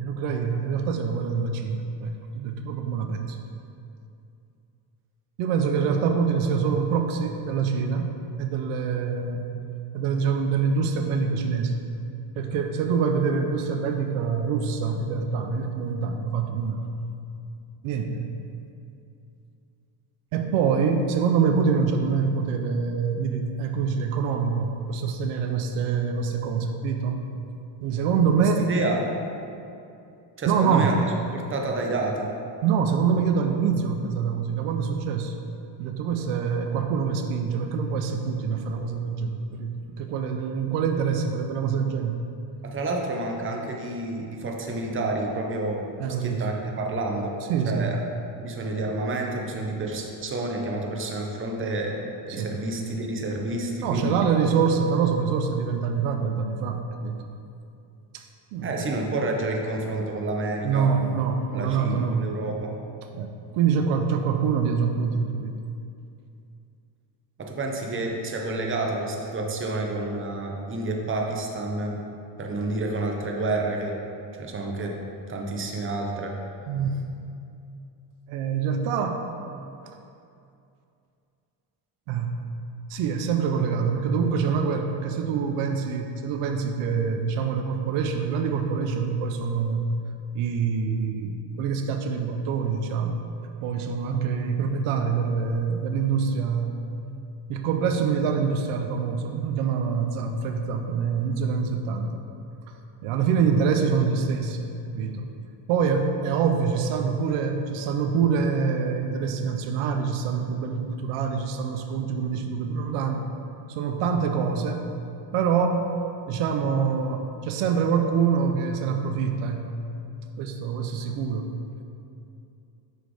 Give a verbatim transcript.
in Ucraina, in realtà stiamo parlando della Cina, ecco, ho detto proprio come la penso. Io penso che in realtà Putin sia solo un proxy della Cina e delle, delle, diciamo, dell'industria bellica cinese, perché se tu vai a vedere l'industria bellica russa, in realtà negli ultimi vent'anni hanno fatto nulla, niente. E poi, secondo me, Putin non c'è nulla di potere ecco, dice, economico per sostenere queste, queste cose, capito? Quindi secondo me... Quest'idea, cioè no, secondo no. me è supportata dai dati. No, secondo me io dall'inizio l'ho pensata così, da quando è successo. Ho detto questo è qualcuno che spinge, perché non può essere Putin a fare una cosa del genere. Che quale, in quale interesse farebbe una cosa del genere? Ma tra l'altro manca anche di, di forze militari, proprio eh, schiettamente sì. parlando. Sì, cioè, sì. bisogno di armamento, bisogno di persone, ha chiamato persone al fronte dei sì. servisti, dei riservisti. No, quindi... ce l'ha le risorse, però sono risorse di vent'anni fa, vent'anni fa. Eh sì, non può reggere il confronto con l'America, no, no, con la no, Cina, no, no. con l'Europa. Eh, quindi c'è qualcuno dietro Putin. Ma tu pensi che sia collegata questa situazione con uh, India e Pakistan, per non dire con altre guerre, che ce ne sono anche tantissime altre? Eh, in realtà eh, sì, è sempre collegato, perché dovunque c'è una guerra, perché se tu pensi, se tu pensi che diciamo le corporation, le grandi corporation che poi sono i, quelli che scacciano i bottoni, diciamo, e poi sono anche i proprietari delle, dell'industria, il complesso militare industriale famoso, lo chiamava Zapp, Frank Zapp, all'inizio degli anni settanta. E alla fine gli interessi sono gli stessi, capito? Poi è, è ovvio, ci stanno pure, ci stanno pure interessi nazionali, ci stanno problemi culturali, ci stanno scontri, come dici tu, che durano, sono tante cose, però diciamo c'è sempre qualcuno che se ne approfitta, eh. questo, questo è sicuro.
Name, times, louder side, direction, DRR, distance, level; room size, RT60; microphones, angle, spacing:
voice 1, 0.0-3.4 5.4-8.1 8.4-9.5 9.9-11.8 12.4-16.9 17.8-18.4 20.3-27.3 27.8-28.7 30.5-31.0 32.6-35.3 35.8-42.2 46.0-46.5 47.5-48.0 52.3-52.5 53.8-57.2 58.1-58.2 58.5-58.7 60.6-62.3 63.1-65.6 76.7-76.9 78.3-79.2 82.1-82.4 82.9-89.9 90.3-93.2 93.6-96.8 97.5-102.1 102.7-104.7 104.9-105.3 105.7-113.3 113.7-114.8 115.3-115.8 116.3-119.7 120.4-121.5, right 6 dB, 85° right, 5 dB, 0.6 m, -25 dB
voice 2, 28.6-29.0 30.4-30.9 31.3-32.3 42.6-45.9 46.2-47.3 47.6-48.0 48.3-54.3 58.6-61.2 61.5-62.7 67.4-72.0 72.4-74.0 74.3-74.9 75.3-76.3, right 2 dB, 25° right, 0 dB, 0.8 m, -29 dB
6.2 x 3.4 x 4.7 m, 2.6 s
cardioid pair, 95°, 49 cm